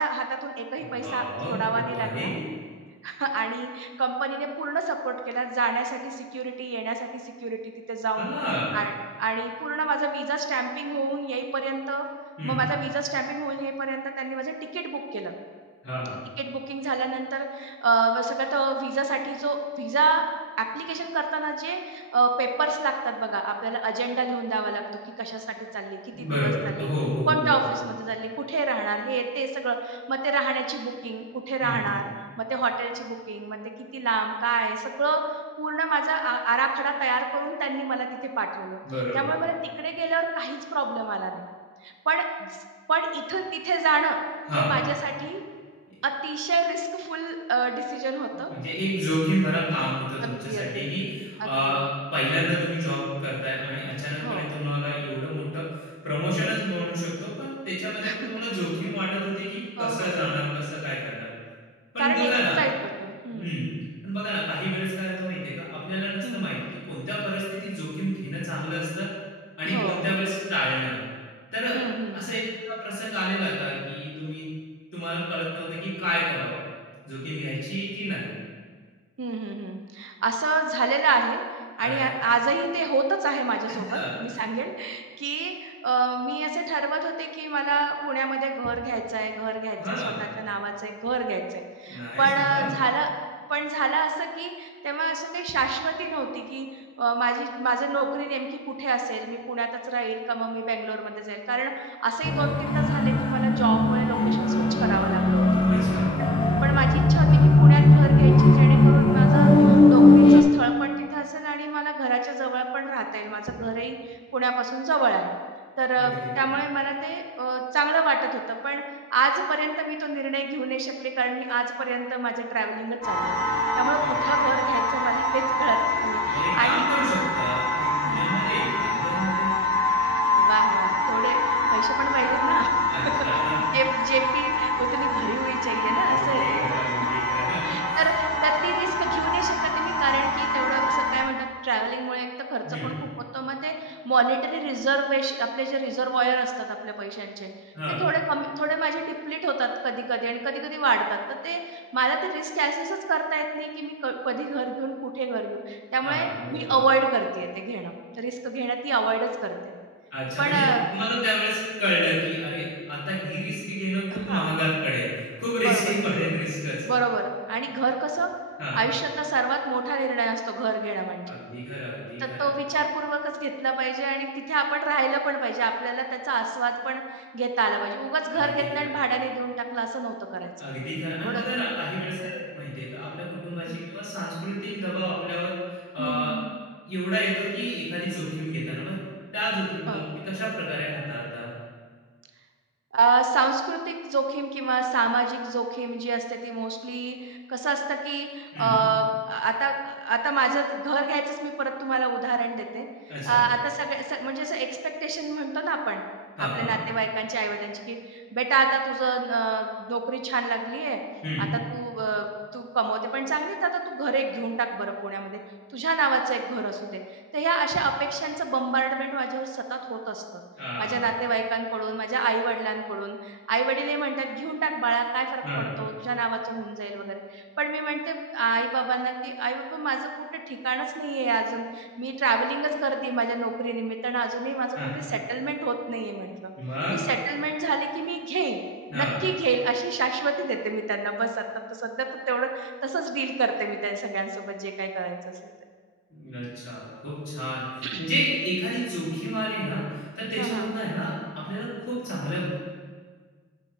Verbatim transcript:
हातातून एकही पैसा सोडावा नाही लागला आणि कंपनीने पूर्ण सपोर्ट केला. जाण्यासाठी सिक्युरिटी, येण्यासाठी सिक्युरिटी तिथे जाऊन आणि आणि पूर्ण माझा व्हिसा स्टॅम्पिंग होऊन येईपर्यंत मग माझा व्हिसा स्टॅम्पिंग होऊन येईपर्यंत त्यांनी माझं तिकीट बुक केलं. तिकीट बुकिंग झाल्यानंतर अ, सगळं तो व्हिसासाठी जो व्हिसा ॲप्लिकेशन करताना जे अ, पेपर्स लागतात बघा, आपल्याला अजेंडा लिहून द्यावा लागतो, की कशासाठी चालली, किती दिवस बरं. चालली, हो, हो, कोणत्या हो. ऑफिसमध्ये चालली, कुठे राहणार, हे ते सगळं. मग ते राहण्याची बुकिंग, कुठे हं. राहणार, मग ते हॉटेलची बुकिंग, मग ते किती लांब, काय, सगळं पूर्ण माझा आ आराखडा तयार करून त्यांनी मला तिथे पाठवलं. त्यामुळे बरोबर. मला तिकडे गेल्यावर काहीच प्रॉब्लेम आला नाही. पण पण इथून तिथे जाणं हे हां. माझ्यासाठी अतिशय रिस्कफुल अ, डिसिजन होतं. म्हणजे एक जोखीम भरा काम होतं अगदी, तुमच्यासाठी, अगदी. की अगदी. अ, पहिल्यांदा तुम्ही जॉब करताय आणि हो. अचानकपणे तुम्हाला एवढं मोठं प्रमोशनच म्हणू शकतो, पण त्याच्यामध्ये पण तुम्हाला जोखीम वाटत होती, की हो, कसं हो. जाणार, कसं काय करणार? पण कारण बघा ना एकटं जायचं होतं. हं. हं. पण बघा ना, काही वेळेस काय होतं माहिती का, आपल्याला नसतं हं. माहीत, की कोणत्या परिस्थितीत जोखीम घेणं चांगलं असतं आणि हो. कोणत्या वेळेस टाळणं. तर अ, हं, हं. असा एखादा प्रसंग आलेला का, की तुम्ही तुम्हाला कळत नव्हतं, की काय करावं? जोखीम घ्यायची की नाही? हं, हं, हं. असं झालेलं आहे आणि आ अरे आजही ते होतच आहे माझ्यासोबत. मी सांगेन, की अ, मी असे ठरवत होते, की मला पुण्यामध्ये घर घ्यायचं आहे, घर घ्यायचं आहे, हां. स्वतःच्या नावाचं एक घर घ्यायचं आहे. नाईस. पण अ, मग? झालं पण झालं असं, की तेव्हा असं काही शाश्वती नव्हती, की अ, माझी माझी नोकरी नेमकी कुठे असेल? मी पुण्यातच राहील का मग मी बंगलोरमध्ये जाईल? कारण असंही दोन तीन दा झालं, की मला जॉबमुळे लोकेशन स्विच करावं लागलं होतं. अच्छा. पण पण माझी इच्छा होती, की पुण्यात घर घ्यायची जेणेकरून माझं नोकरीचं स्थळ पण तिथं असेल आणि मला घराच्या जवळ पण राहता येईल. माझं घरही पुण्यापासून जवळ आहे. तर अ, अगदी खरं. त्यामुळे मला ते अ, चांगलं वाटत होतं. पण आजपर्यंत मी तो निर्णय घेऊ नाही शकले, कारण मी आजपर्यंत माझं ट्रॅव्हलिंगच चालू आहे. त्यामुळे कुठं घर घ्यायचं मला तेच कळत नाहीये मग एक काम आणि करू शकता. एक हं. पुण्यामध्ये, एक बंगलोरमध्ये. वाह! वाह! तेवढे पैसे पण पाहिजेत ना. अच्छा. जेब जेब भी उतनी भरी हुई चाहिए ना, असं आहे अगदी ते. खरं, अगदी खरं. तर तर ती रिस्क घेऊ नाही शकत आहे मी, कारण की तेवढं असं काय म्हणतात ट्रॅव्हलिंगमुळे एक तर खर्च पण हं. खूप होतो. मग ते मॉनिटरी रिझर्वेशन आपले जे रिझर्व्हॉयर असतात आपल्या पैशांचे, ते हां. थोडे कमी थोडे माझे डिप्लीट होतात कधी-कधी आणि कधी-कधी वाढतात. तर ते मला ते रिस्क असेसच करता येत नाही, की मी क कधी घर घेऊन, कुठे घर घेऊ. त्यामुळे हां, मी बरोबर. अव्हॉइड करतीये ते घेणं. रिस्क घेणं ती अव्हॉइडच करते. अच्छा, पण म्हणजे अ, तुम्हाला त्यावेळेस कळलं, की अरे, आता ही रिस्क घेणं खूप हां, महागात पडेल. खूप रिस्की बरोबर. पडेल रिस्कच. बरोबर आणि घर कसं हां. आयुष्यातला सर्वात मोठा निर्णय असतो घर घेणं म्हणजे. अगदी खरं, अगदी तर तो खरं. विचारपूर्वकच घेतला पाहिजे आणि तिथे आपण राहिलं पण पाहिजे. आपल्याला त्याचा आस्वाद पण घेता आला पाहिजे. उगाच घर अगदी घेतलं आणि खरं. भाड्याने देऊन टाकलं असं नव्हतं करायचं. अगदी खरं. आणि एवढंच. बघा ना, काही वेळेस काय होतं माहिती का, आपल्या कुटुंबाची हं. किंवा सांस्कृतिक दबाव आपल्यावर अ, हं, हं, हं. एवढा येतो, की एखादी जोखीम घेताना मग त्या जोखमीला हो. तुम्ही कशाप्रकारे हाताळता? अ, सांस्कृतिक जोखीम किंवा सामाजिक जोखीम जी असते ती मोस्टली कसं असतं, की अ, हं. आता आता माझं घर घ्यायचंच मी परत तुम्हाला उदाहरण देते. अ, अच्छा. आता सगळ्या स म्हणजे असं एक्स्पेक्टेशन म्हणतो ना आपण हां, आपल्या हां. नातेवाईकांची, आई-वडिलांची, की "बेटा आता तुझं अ, नोकरी छान लागली आहे. हं. आता तू अ, तू कमवते पण चांगली, तर आता तू घर एक घेऊन टाक बरं पुण्यामध्ये. तुझ्या नावाचं एक घर असू दे." तर ह्या अशा अपेक्षांचं बंबार्डमेंट माझ्यावर सतत होत असतं. माझ्या आ, नातेवाईकांकडून, माझ्या आई-वडिलांकडून. आई-वडीलही म्हणतात, "घेऊन टाक बाळा, काय फरक हां. पडतो? तुझ्या नावाचं होऊन जाईल वगैरे." पण मी म्हणते आई-बाबांना, की "आई-बाबा माझं कुठे ठिकाणच नाहीये अजून. मी ट्रॅव्हलिंगच करते माझ्या नोकरीनिमित्तानं. अजूनही माझं हां. कुठे सेटलमेंट होत नाहीये," म्हटलं. "मी मग? सेटलमेंट झाली, की मी घेईल. हां. नक्की घेईल." अशी शाश्वती देते मी त्यांना. बस आता तर सध्या तर तेवढं तसंच डील करते मी त्या सगळ्यांसोबत जे काही करायचं असेल ते. अच्छा, खूप छान. म्हणजे एखादी जोखीम आली ना, तर हां, हां. त्याच्यामधनं आहे ना, आपल्याला खूप चांगल्या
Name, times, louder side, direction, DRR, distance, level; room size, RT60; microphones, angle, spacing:
voice 1, 0.0-2.3 3.0-7.1 7.4-8.3 8.7-8.9 9.2-12.1 12.4-15.4 16.4-20.2 20.6-24.8 25.2-26.9 27.3-32.0 32.4-33.6 33.9-35.2 35.6-38.1 38.4-38.8 39.1-41.5 41.8-42.5 42.9-44.2 44.5-45.4 46.0-48.5 50.5-50.9 51.4-51.7 54.2-54.5 58.0-58.2 59.8-60.2 62.0-62.3 62.6-62.7 63.0-63.5 66.2-66.5 69.6-70.0 71.7-72.3 79.2-81.4 81.8-93.1 93.5-96.7 97.0-105.4 106.2-106.3 106.6-107.3 107.6-115.3 115.8-118.8 119.1-125.8 126.0-126.8 128.0-128.4 130.4-132.9 133.3-133.4 133.7-136.6 137.6-147.5 148.0-159.8 160.4-160.8 164.1-164.5 165.6-165.8 166.9-168.3 168.7-171.4 172.2-180.7 181.2-181.5 182.2-182.3 183.7-183.9 186.0-186.6 189.9-190.1 192.9-202.9 203.3-204.7 205.0-206.0 206.5-211.0 211.4-215.4 215.7-217.0 217.3-220.4 220.8-234.8 235.1-236.5 236.9-238.6 238.9-241.4 241.8-245.5 247.8-248.0 250.4-250.7, right 4 dB, 70° right, 6 dB, 0.5 m, -27 dB
voice 2, 0.8-2.4 8.2-8.7 12.4-12.6 15.8-16.2 26.1-27.6 31.6-31.8 38.8-39.3 44.5-44.7 48.3-51.8 52.1-61.3 61.9-62.6 63.3-63.7 64.0-66.6 66.9-69.1 69.6-71.0 71.5-71.8 72.1-74.5 74.9-76.6 77.0-78.3 81.8-82.1 83.9-84.1 89.8-90.2 91.9-92.7 105.7-106.1 116.0-116.3 123.9-124.5 126.3-129.5 132.9-133.6 135.9-138.0 142.6-142.9 147.7-148.0 156.0-156.8 160.1-166.8 168.6-168.8 171.3-172.5 178.3-178.9 180.6-186.4 186.9-189.0 189.3-191.5 198.5-198.8 203.1-203.4 206.4-206.7 211.2-211.5 220.6-221.0 225.4-225.7 234.7-234.9 236.6-237.0 238.9-239.2 246.1-252.4, equal, 70° left, -10 dB, 2.2 m, -29 dB
sound 1, 102.2-110.4, left 1 dB, 25° left, 0.4 m, -17 dB
sound 2, 123.0-141.2, left 2 dB, 45° left, 2.2 m, -25 dB
7.1 x 3.6 x 5.9 m, 1.5 s
head